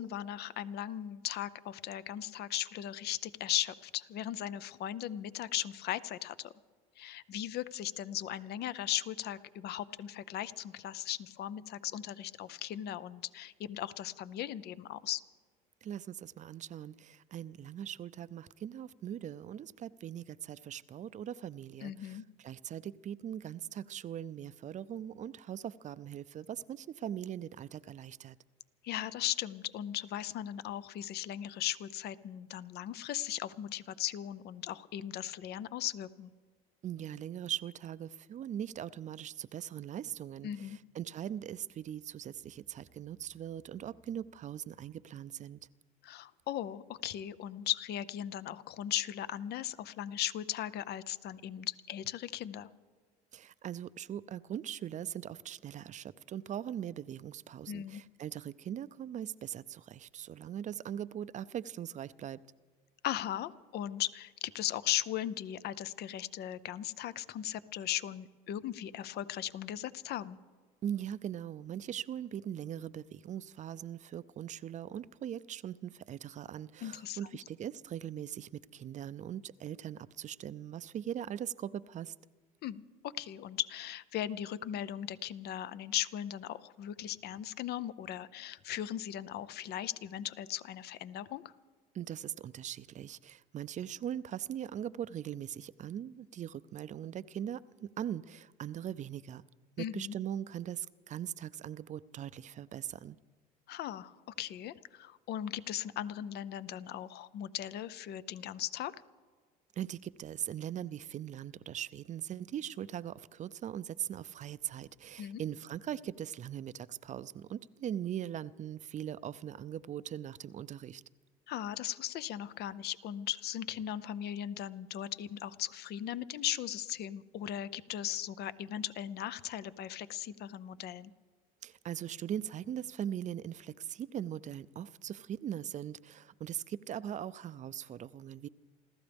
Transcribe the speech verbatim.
war nach einem langen Tag auf der Ganztagsschule richtig erschöpft, während seine Freundin mittags schon Freizeit hatte. Wie wirkt sich denn so ein längerer Schultag überhaupt im Vergleich zum klassischen Vormittagsunterricht auf Kinder und eben auch das Familienleben aus? Lass uns das mal anschauen. Ein langer Schultag macht Kinder oft müde und es bleibt weniger Zeit für Sport oder Familie. Mhm. Gleichzeitig bieten Ganztagsschulen mehr Förderung und Hausaufgabenhilfe, was manchen Familien den Alltag erleichtert. Ja, das stimmt. Und weiß man denn auch, wie sich längere Schulzeiten dann langfristig auf Motivation und auch eben das Lernen auswirken? Ja, längere Schultage führen nicht automatisch zu besseren Leistungen. Mhm. Entscheidend ist, wie die zusätzliche Zeit genutzt wird und ob genug Pausen eingeplant sind. Oh, okay. Und reagieren dann auch Grundschüler anders auf lange Schultage als dann eben ältere Kinder? Also Schu äh, Grundschüler sind oft schneller erschöpft und brauchen mehr Bewegungspausen. Mhm. Ältere Kinder kommen meist besser zurecht, solange das Angebot abwechslungsreich bleibt. Aha. Und gibt es auch Schulen, die altersgerechte Ganztagskonzepte schon irgendwie erfolgreich umgesetzt haben? Ja, genau. Manche Schulen bieten längere Bewegungsphasen für Grundschüler und Projektstunden für Ältere an. Und Interessant. wichtig ist, regelmäßig mit Kindern und Eltern abzustimmen, was für jede Altersgruppe passt. Hm, okay. Und werden die Rückmeldungen der Kinder an den Schulen dann auch wirklich ernst genommen oder führen sie dann auch vielleicht eventuell zu einer Veränderung? Und das ist unterschiedlich. Manche Schulen passen ihr Angebot regelmäßig an, die Rückmeldungen der Kinder an, andere weniger. Mhm. Mitbestimmung kann das Ganztagsangebot deutlich verbessern. Ha, okay. Und gibt es in anderen Ländern dann auch Modelle für den Ganztag? Die gibt es. In Ländern wie Finnland oder Schweden sind die Schultage oft kürzer und setzen auf freie Zeit. Mhm. In Frankreich gibt es lange Mittagspausen und in den Niederlanden viele offene Angebote nach dem Unterricht. Ah, das wusste ich ja noch gar nicht. Und sind Kinder und Familien dann dort eben auch zufriedener mit dem Schulsystem? Oder gibt es sogar eventuell Nachteile bei flexibleren Modellen? Also Studien zeigen, dass Familien in flexiblen Modellen oft zufriedener sind. Und es gibt aber auch Herausforderungen wie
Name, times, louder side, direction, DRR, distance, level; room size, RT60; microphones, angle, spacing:
voice 1, 0.0-6.5 7.0-15.2 21.8-22.2 28.8-36.3 40.4-40.8 46.0-52.7 57.7-58.0 63.0-70.4 76.8-77.3 82.6-91.5 99.8-100.1 103.7-108.9 115.2-115.4 121.5-131.1, left 11 dB, 60° left, 16 dB, 0.7 m, -38 dB
voice 2, 15.8-28.4 36.8-45.6 53.3-62.4 70.8-82.1 91.9-99.4 99.8-103.2 109.8-121.0 131.6-138.5, right 10 dB, 40° right, 17 dB, 0.5 m, -40 dB
28.0 x 14.5 x 3.5 m, 1.6 s
supercardioid pair, 90°, 19 cm